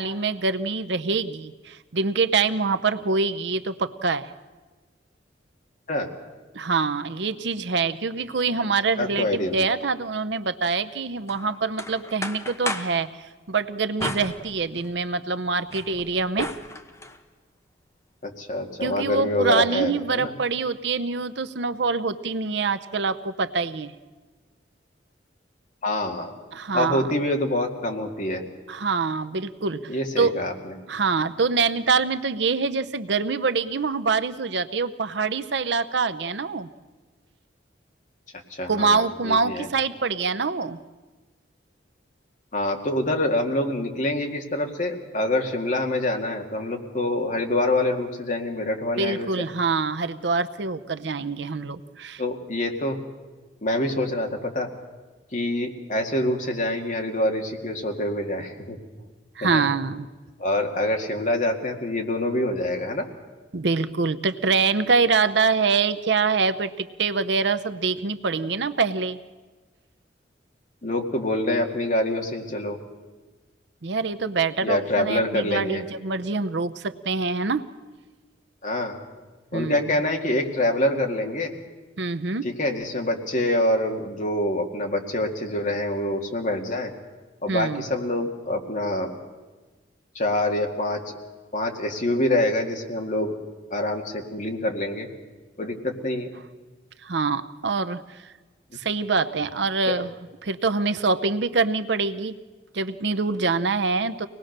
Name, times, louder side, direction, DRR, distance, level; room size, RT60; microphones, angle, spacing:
voice 1, 0.0-4.3 6.5-13.1 13.5-16.5 18.8-23.9 26.5-27.1 28.7-30.3 30.9-36.7 38.7-40.8 49.0-52.2 59.4-60.1 63.5-69.2 73.8-77.6 79.5-79.9 82.0-82.5 87.5-87.9 97.0-98.3 98.7-100.1 100.4-102.3 102.7-104.3, right 4 dB, 70° right, 11 dB, 0.7 m, -25 dB
voice 2, 9.0-9.6 18.2-20.3 25.8-26.3 26.7-28.4 29.9-30.7 38.5-39.7 42.5-49.3 52.2-53.0 53.6-54.7 55.3-58.8 59.4-59.7 60.4-63.1 70.8-72.8 74.6-75.8 78.6-79.0 79.5-81.5 82.4-86.9 87.4-89.1 90.2-91.0 91.5-93.4 93.7-95.1 95.6-96.3 99.9-100.0, left 1 dB, 45° left, 2 dB, 2.1 m, -26 dB
sound 1, 11.3-13.0 14.0-15.0 15.5-17.2, left 2 dB, 15° left, 1.1 m, -34 dB
24.5 x 19.0 x 6.6 m, 1.3 s
head